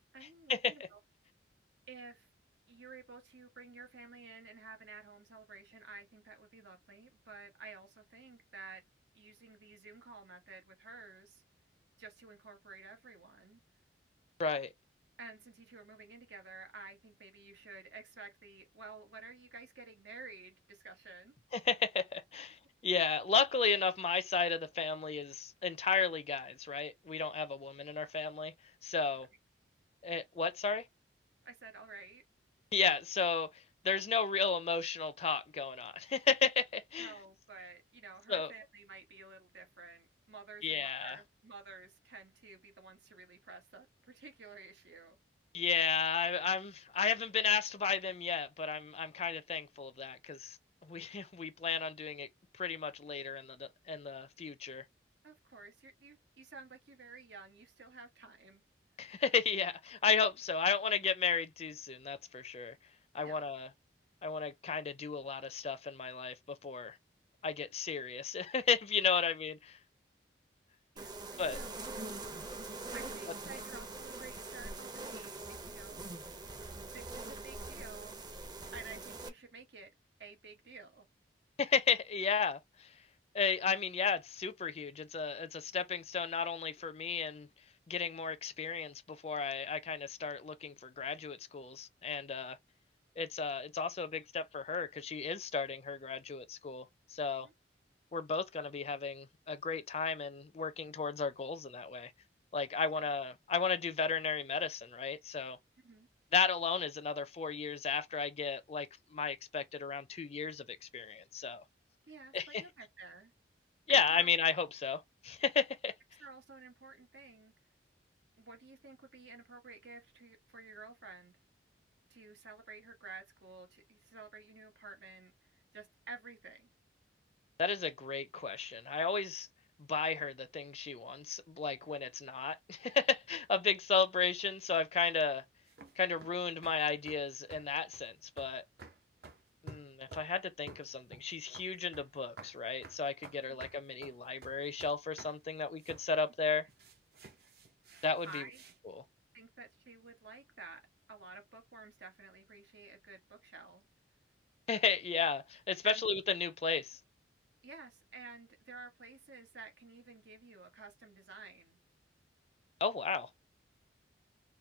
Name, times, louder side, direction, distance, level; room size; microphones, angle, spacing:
voice 1, 0.1-1.0 1.9-2.3 2.7-8.8 9.1-11.4 12.0-13.6 15.2-21.3 31.4-32.2 37.0-45.2 55.2-58.6 63.1-63.4 69.1-69.3 70.9-71.8 72.9-76.1 76.9-78.2 78.7-79.9 80.2-81.1 97.4-97.5 102.8-103.0 105.8-106.1 112.1-113.3 113.9-114.3 116.2-117.5 118.4-121.3 122.1-126.7 143.5-143.6 148.2-148.6 149.3-150.8 151.1-153.8 155.8-156.0 157.6-161.8, right 4 dB, 85° right, 1.2 m, -52 dB
voice 2, 21.5-28.5 28.8-29.3 30.0-30.9 32.7-37.1 38.3-38.5 40.6-41.2 45.5-50.6 50.9-52.3 52.6-54.8 59.0-62.7 63.1-63.7 64.2-67.0 67.4-69.8 71.4-71.6 81.6-82.9 83.3-87.5 87.9-92.6 93.2-96.8 97.1-97.5 98.1-102.1 102.5-105.6 106.3-111.6 112.3-112.6 113.9-115.9 127.6-129.5 129.8-135.4 136.0-138.6 139.6-146.6 148.0-148.4 149.0-149.1 154.7-157.0 162.8-163.3, left 5 dB, 35° left, 0.4 m, -34 dB
Flys on mint, 71.0-79.3, right 2 dB, 25° right, 0.6 m, -44 dB
sound 1, 135.7-136.3 136.6-136.8 137.0-137.2 137.5-137.7 137.9-138.1 138.4-138.5 138.8-139.4 139.7-140.4 140.7-142.1 142.4-142.6 142.8-145.4 145.8-146.1 146.7-148.8, right 3 dB, 60° right, 0.7 m, -52 dB
4.3 x 2.2 x 3.2 m
head